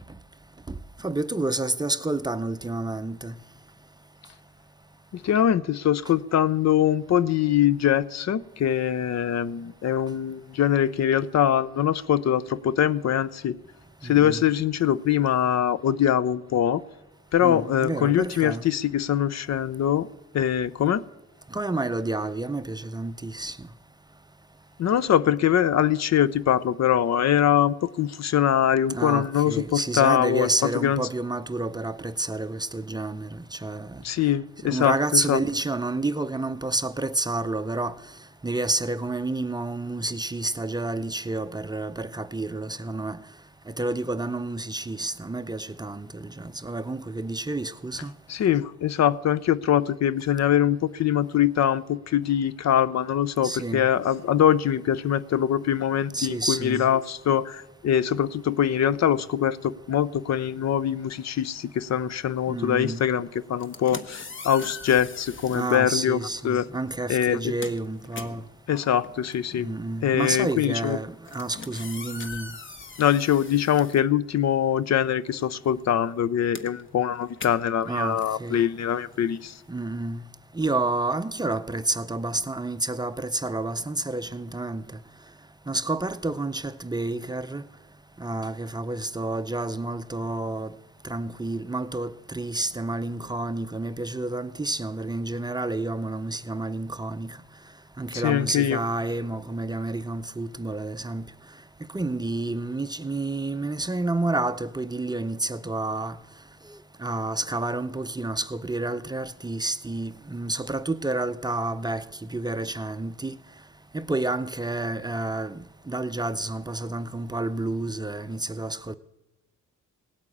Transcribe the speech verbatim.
Fabio, tu cosa stai ascoltando ultimamente? Ultimamente sto ascoltando un po' di jazz, che è un genere che in realtà non ascolto da troppo tempo e anzi, se devo essere sincero, prima odiavo un po', Mm, però eh, con vero, gli ultimi perché? artisti che stanno uscendo, eh, come? Come mai lo odiavi? A me piace tantissimo. Non lo so perché ve- al liceo ti parlo però, era un po' confusionario, un po' Ah, non, non lo ok. Sì, se no devi sopportavo, il essere fatto che un non... po' s- più maturo per apprezzare questo genere. Cioè, Sì, se un esatto, ragazzo del esatto. liceo non dico che non possa apprezzarlo, però devi essere come minimo un musicista già dal liceo per, per capirlo, secondo me. E te lo dico da non musicista, a me piace tanto il jazz. Vabbè, comunque che dicevi, scusa? Sì, esatto, anch'io ho trovato che bisogna avere un po' più di maturità, un po' più di calma, non lo so, Sì, perché a- ad oggi mi piace metterlo proprio in momenti sì, in cui mi sì. rilasso e soprattutto poi in realtà l'ho scoperto molto con i nuovi musicisti che stanno uscendo molto da Mm. Instagram, che fanno un po' house jazz come Ah, sì, Berlioz. sì. Anche e- F K J un po'. Esatto, sì, sì. Mm. Ma E sai quindi che... diciamo... Ah, scusami, dimmi, dimmi. No, dicevo, diciamo che è l'ultimo genere che sto ascoltando, che è un po' una novità nella Ah, mia ok. play- nella mia playlist. Mm. Io anch'io l'ho apprezzato abbastanza, ho iniziato ad apprezzarlo abbastanza recentemente. L'ho scoperto con Chet Baker, eh, che fa questo jazz molto tranquillo, molto triste, malinconico. E mi è piaciuto tantissimo perché in generale io amo la musica malinconica, anche Sì, la anche io. musica emo come gli American Football ad esempio. E quindi mi ci- mi- me ne sono innamorato e poi di lì ho iniziato a a scavare un pochino, a scoprire altri artisti, mh, soprattutto in realtà vecchi più che recenti. E poi anche eh, dal jazz sono passato anche un po' al blues, e ho iniziato ad ascoltare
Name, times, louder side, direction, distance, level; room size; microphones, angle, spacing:
voice 1, 0.7-3.4 14.0-14.4 17.4-18.6 21.5-23.6 28.9-34.0 34.6-38.0 38.4-43.2 43.7-48.1 53.4-53.9 56.1-56.9 62.5-63.0 65.5-68.4 69.6-72.6 77.9-78.7 79.7-80.2 80.5-84.8 85.7-87.6 88.2-90.7 91.0-97.4 98.0-101.3 101.9-106.2 106.7-113.4 113.9-118.9, right 2 dB, 15° right, 0.5 m, -29 dB
voice 2, 5.1-13.6 14.0-16.8 17.3-20.1 20.3-21.0 24.8-31.0 34.0-35.4 48.3-66.2 66.4-66.7 67.1-67.5 68.7-69.7 70.0-71.0 73.0-79.6 98.1-98.8, left 10 dB, 60° left, 0.6 m, -23 dB
sound 1, 63.5-65.9 66.7-66.9 67.2-74.8 75.0-79.7, left 4 dB, 40° left, 1.2 m, -42 dB
17.5 x 8.8 x 8.5 m
cardioid pair, 125°, 31 cm